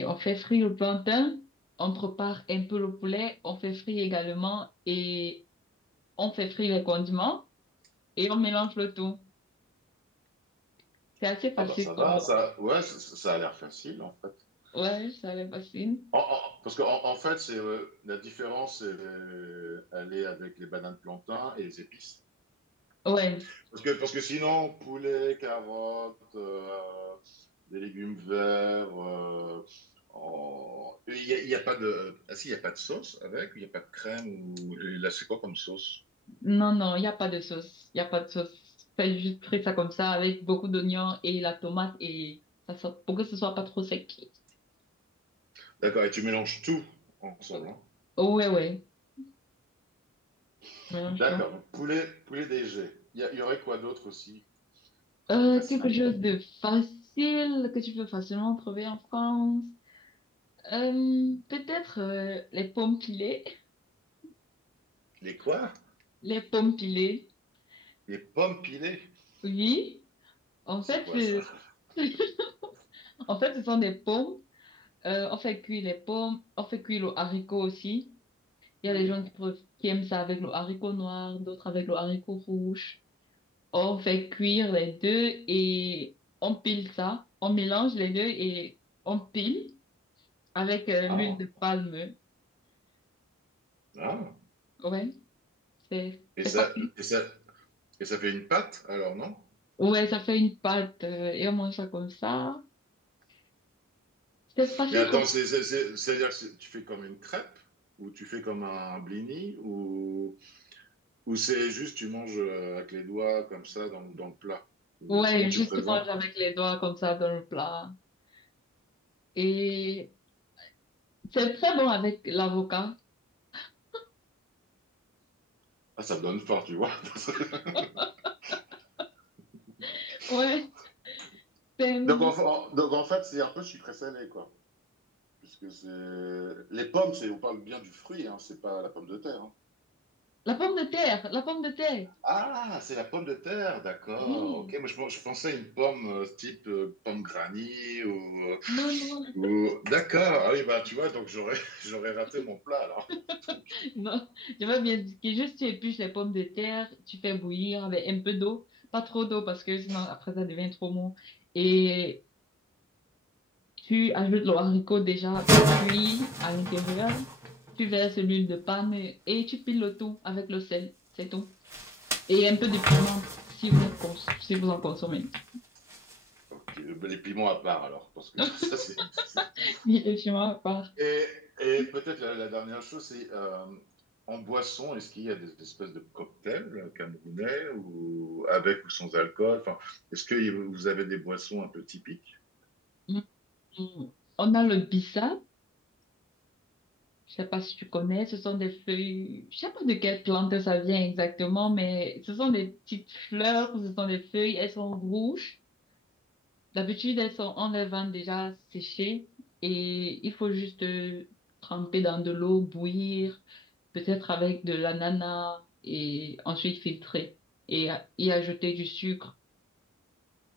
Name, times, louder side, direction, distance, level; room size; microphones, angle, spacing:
voice 1, 0.0-1.5 1.8-5.4 6.2-7.4 8.2-9.2 11.2-11.9 12.2-12.3 14.7-16.1 23.0-23.5 36.4-38.6 39.0-42.4 42.7-44.1 47.5-47.7 48.2-48.8 49.2-49.3 50.9-51.4 55.3-59.7 60.6-63.6 66.2-67.3 67.7-67.8 69.4-70.0 70.7-71.4 72.0-74.8 75.0-78.1 78.8-83.0 83.7-86.1 86.4-88.7 89.1-89.8 90.5-92.1 94.8-95.2 95.9-96.9 99.8-102.6 104.6-105.2 115.1-118.0 119.4-120.1 120.6-120.7 121.3-122.9 123.5-123.7 123.9-124.1 127.7-128.6 129.0-129.1 129.8-130.7 131.0-131.3 131.8-132.3 140.5-142.1 144.3-144.7 148.7-149.5 152.4-152.5 153.1-158.6 158.9-162.2 163.8-167.3 167.8-171.5 172.3-175.3 178.4-178.8 179.4-180.9 181.8-181.9 193.1-193.2 193.7-194.1 194.4-195.4 197.4-205.5 206.7-209.3 209.6-211.2 211.6-213.6 213.9-217.3 217.7-219.3, left 2 dB, 20° left, 0.5 m, -29 dB
voice 2, 11.6-14.1 16.1-22.1 23.7-27.4 27.7-29.8 30.1-36.0 45.6-46.9 47.2-47.8 50.6-54.4 55.8-55.9 65.2-65.8 68.1-69.1 71.1-71.6 78.8-79.2 91.0-91.4 93.9-94.4 96.4-97.4 98.0-99.4 104.7-107.6 108.0-110.8 111.3-114.6 115.0-116.1 126.0-127.8 128.4-128.6 130.1-130.5 131.2-131.3 132.0-134.5 135.6-139.5 142.2-153.1 159.9-160.0 176.5-178.9 181.0-183.8 184.3-192.2 203.6-203.7, right 2 dB, 45° right, 0.8 m, -32 dB
rocks rolling with metal violent hits, 165.3-167.9 171.7-175.5 175.9-176.1 176.7-176.8, equal, 15° right, 0.7 m, -27 dB
4.8 x 2.7 x 2.5 m
head